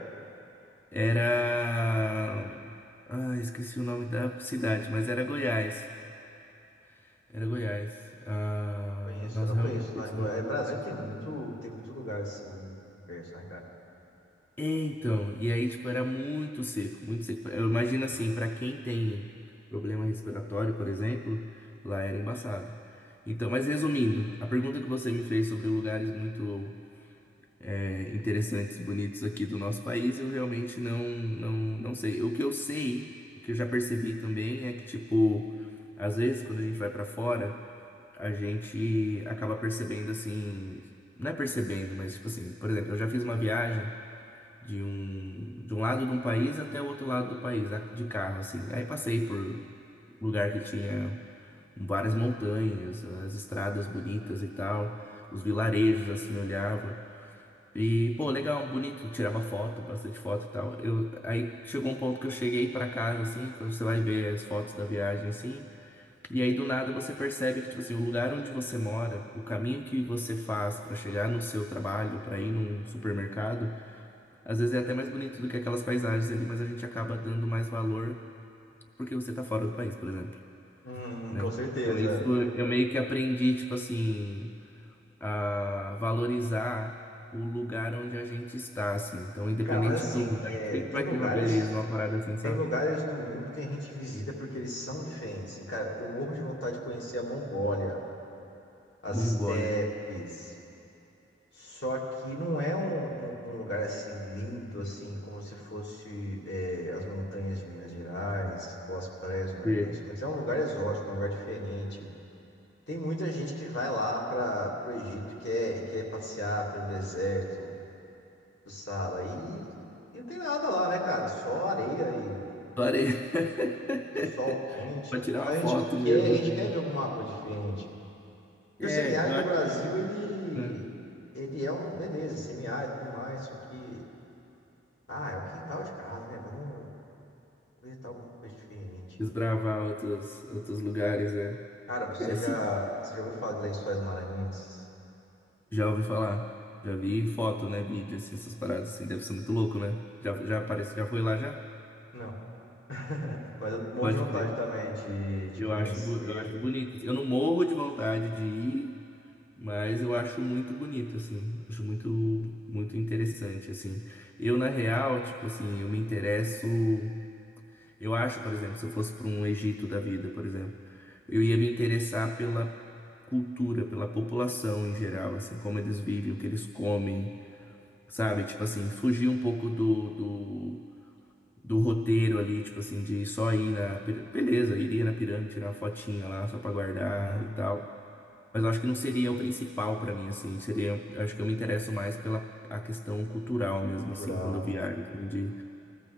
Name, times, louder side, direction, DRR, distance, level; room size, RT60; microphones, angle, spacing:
voice 1, 0.9-2.7 3.1-5.9 7.3-10.8 14.6-19.3 19.7-26.8 27.6-35.7 36.0-37.6 38.1-40.9 41.2-44.0 44.6-49.7 50.2-57.3 57.7-74.1 74.5-78.2 79.0-80.4 81.0-81.5 81.8-84.6 85.2-87.0 87.3-92.7 99.1-99.7 109.6-110.0 122.8-124.8 125.1-126.7 128.8-129.4 130.6-130.8 139.2-141.6 142.2-142.6 145.7-146.5 146.8-151.6 154.0-154.5 155.6-159.0 159.6-167.2 167.7-172.8 173.3-177.8 178.1-180.8 181.6-187.9 188.5-195.6, left 1 dB, 10° left, 4 dB, 0.4 m, -31 dB
voice 2, 9.0-12.7 13.1-13.6 80.8-82.2 89.6-91.6 92.4-98.0 99.0-100.5 101.6-109.9 110.2-111.9 112.9-117.7 118.7-119.7 120.1-122.5 124.4-125.1 125.4-125.7 126.0-127.8 128.8-130.9 131.3-134.0 135.1-136.9 137.8-139.1 141.9-144.8 152.1-152.3 152.9-155.9 156.2-156.4 187.1-187.4 194.2-194.6, equal, 75° left, -3 dB, 2.3 m, -33 dB
20.5 x 15.0 x 3.5 m, 2.7 s
head